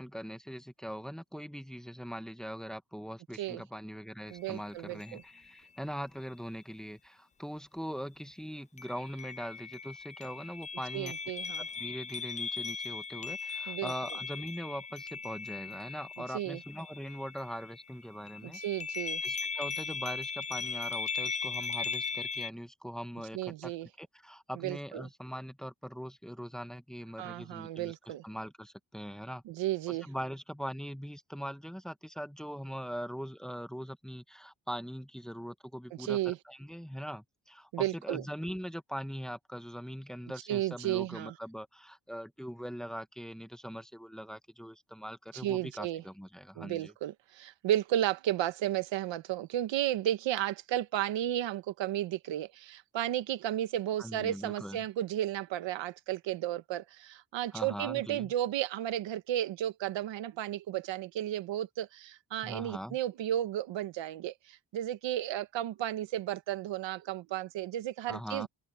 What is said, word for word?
करने से जैसे क्या होगा ना कोई भी चीज़ जैसे मान लीजिए अगर आप वॉश जी। बेसिन का पानी वग़ैरह इस्तेमाल बिल्कुल, कर रहे हैं, बिल्कुल। है ना? हाथ वग़ैरह धोने के लिए, तो उसको अ, किसी ग्राउंड में डाल दीजिए, तो उससे क्या होगा ना वो पानी जी, है जी, हाँ। धीरे-धीरे, नीचे-नीचे होते हुए अ, बिल्कुल। ज़मीन में वापस से पहुँच जाएगा, है ना? और आपने जी। सुना होगा रेन वाटर हार्वेस्टिंग के बारे में, जी, जी। इससे क्या होता है जो बारिश का पानी आ रहा होता है उसको हम हार्वेस्ट करके यानी उसको हम जी, इकट्ठा जी। करके अपने अ, बिल्कुल। सामान्य तौर पर रोज़ रोज़ाना की मर्रे हाँ, की हाँ, ज़िंदगी में उसको बिल्कुल। इस्तेमाल कर सकते हैं, है ना? जी, जी। उससे बारिश का पानी भी इस्तेमाल हो जाएगा, साथ ही साथ जो हम अ, रोज़ अ, रोज़ अपनी पानी की ज़रूरतों को भी पूरा कर जी। पाएँगे, है ना? और फिर अ, बिल्कुल। ज़मीन में जो पानी है आपका जो ज़मीन के अंदर से जी, सब जी, लोग हाँ। मतलब अ, ट्यूबवेल लगा के नहीं तो सबमर्सिबल लगा के जो इस्तेमाल कर रहे हैं वो जी, भी जी। काफ़ी कम हो जाएगा। हाँ जी। बिल्कुल। बिल्कुल, आपके बात से मैं सहमत हूँ क्योंकि देखिए आजकल पानी ही हमको कमी दिख रही है। पानी की कमी से बहुत हाँ सारे जी, बिल्कुल। समस्याओं को झेलना पड़ रहा है आजकल के दौर पर। अ, हाँ, हाँ। छोटी-मोटी जी। जो भी हमारे घर के जो कदम है ना पानी को बचाने के लिए बहुत अ, हाँ, इन हाँ। इतने उपयोग बन जाएँगे। जैसे कि अ, कम पानी से बर्तन धोना, कम पानी से जैसे कि हर हाँ, चीज़ हाँ।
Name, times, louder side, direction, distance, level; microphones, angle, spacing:
voice 1, 0.0-11.1 11.6-18.6 19.2-23.7 24.0-27.9 28.2-29.4 29.9-46.9 54.0-54.8 57.5-58.3 62.4-63.0 68.1-68.5, equal, ahead, 1.8 m, -41 dB
sound 1, 4.3-4.4 5.0-5.6 8.8-17.9 18.3-22.5, left 5 dB, 20° left, 0.4 m, -38 dB
voice 2, 4.3-5.2 10.9-11.7 13.7-13.9 16.3-16.6 18.4-19.2 23.3-23.9 24.5-25.1 27.2-28.2 29.5-30.1 35.9-36.4 37.7-38.2 40.5-41.4 45.3-46.0 46.6-68.5, right 12 dB, 90° right, 1.3 m, -33 dB
supercardioid pair, 55°, 43 cm